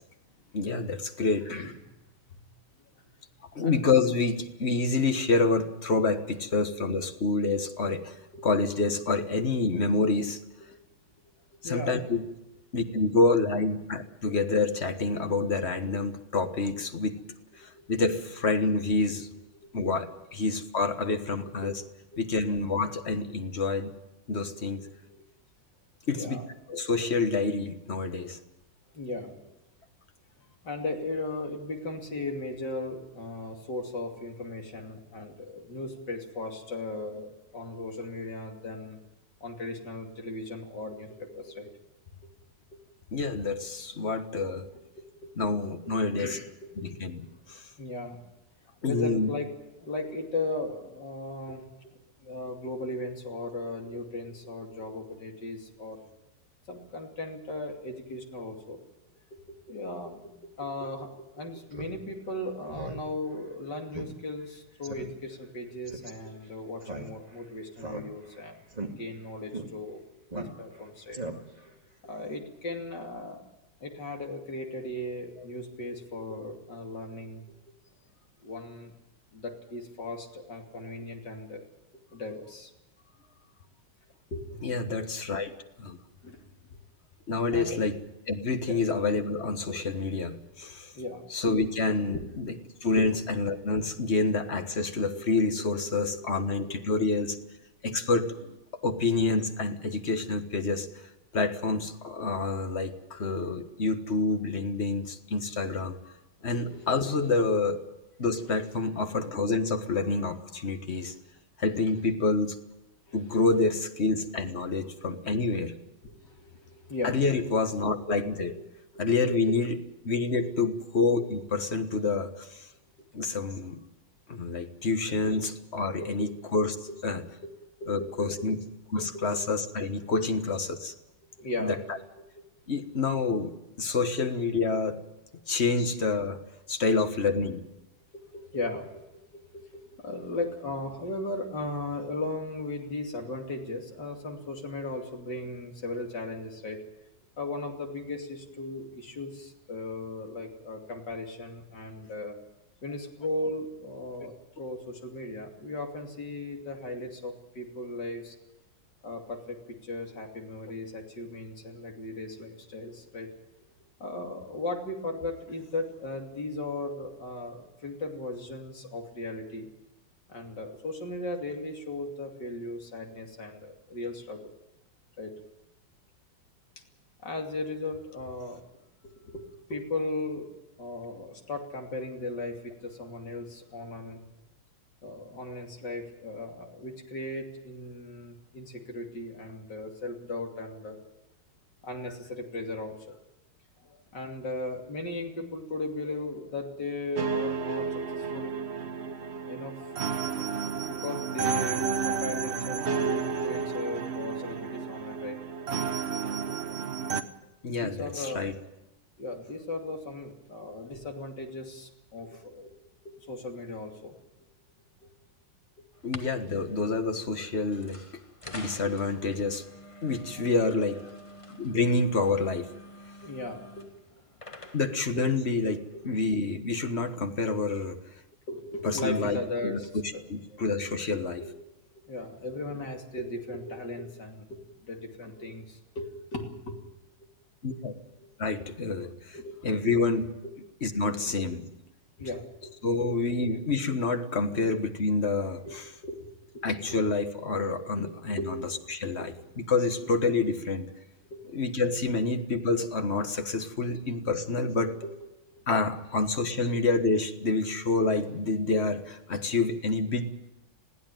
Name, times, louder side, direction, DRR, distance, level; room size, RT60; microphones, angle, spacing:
voice 1, 0.5-1.6 3.5-8.2 8.4-10.4 11.6-12.2 12.7-17.2 17.6-19.3 19.7-21.7 22.2-23.9 24.3-24.8 26.1-26.4 26.7-28.4 43.1-44.7 45.4-46.4 46.8-47.2 47.5-47.7 48.8-49.3 84.6-86.0 87.3-88.0 88.3-90.9 91.3-92.5 92.8-97.4 97.8-98.5 98.8-100.9 101.3-106.0 106.4-107.8 108.2-111.1 111.6-112.6 113.1-115.7 117.0-118.5 119.0-119.8 120.0-122.7 123.1-123.8 124.3-126.7 127.0-127.2 127.9-128.6 128.9-130.9 131.6-131.8 132.7-133.5 133.8-135.0 135.5-136.4 136.7-137.6 207.6-208.5 216.0-218.0 218.5-219.6 220.0-221.0 221.5-222.7 224.7-225.8 226.0-228.0 228.8-229.4 229.6-229.8 230.3-231.4 237.6-237.9 238.4-239.4 239.6-240.3 240.8-241.7 242.8-245.9 246.6-248.6 248.9-250.9 251.5-254.9 255.7-260.5, left 3 dB, 35° left, 7 dB, 1.4 m, -28 dB
voice 2, 3.6-3.9 8.3-8.5 11.6-12.2 17.7-17.8 19.6-19.7 22.1-22.2 22.5-22.6 25.1-25.2 26.1-26.4 28.9-29.5 30.6-39.0 39.4-41.7 45.0-45.3 46.0-46.9 47.3-47.4 47.8-48.2 48.8-49.5 49.8-51.7 52.2-56.0 56.7-58.8 59.5-60.3 60.6-68.6 69.0-70.0 70.3-71.2 72.0-73.4 73.8-77.4 78.4-78.9 79.3-81.6 82.1-82.7 84.3-84.6 86.2-86.4 87.5-87.8 88.6-88.8 90.6-91.3 93.0-93.1 96.1-96.2 106.5-107.1 108.4-108.5 110.9-111.2 113.1-113.2 114.3-114.4 116.0-117.2 120.3-120.5 125.3-125.4 126.0-126.3 126.9-127.0 127.4-127.5 127.8-128.5 129.1-129.2 131.4-131.8 132.7-132.8 135.8-135.9 138.1-138.9 139.3-146.8 147.4-152.3 152.8-158.3 159.0-163.3 164.0-169.7 170.3-174.5 175.2-175.3 177.2-178.6 179.0-180.5 180.8-184.2 185.0-191.1 191.8-193.2 193.8-197.9 198.1-199.0 199.4-199.7 200.2-200.6 200.9-205.4 207.7-208.6 209.2-212.7 213.2-214.1 220.4-220.5 223.2-223.9 225.2-225.3 225.7-226.0 228.5-230.2 230.5-230.6 231.4-231.5 232.0-236.8 237.7-237.8 238.2-238.3 239.3-239.9 241.0-241.1 242.2-242.7 243.0-243.5 244.5-244.6 245.6-245.7 246.0-246.3 246.5-247.0 247.9-248.7 249.2-249.3 251.3-251.6 253.9-254.0 254.9-255.1 256.6-256.7, left 2 dB, 50° left, 2 dB, 3.3 m, -37 dB
Speech synthesizer, 61.7-61.9 62.3-62.4 62.7-63.0 63.3-63.4 63.9-64.1 64.4-64.5 64.8-65.1 65.9-66.1 66.8-67.4 67.8-68.4 68.7-68.9 69.5-69.7 70.3-70.8 71.1-71.6, right 2 dB, 20° right, 2.0 m, -38 dB
Content warning, 197.2-207.2, right 5 dB, 60° right, 0.7 m, -31 dB
sound 1, 215.9-226.2, left 1 dB, 20° left, 1.2 m, -48 dB
21.0 x 15.5 x 9.2 m, 0.95 s
omnidirectional pair, 2.4 m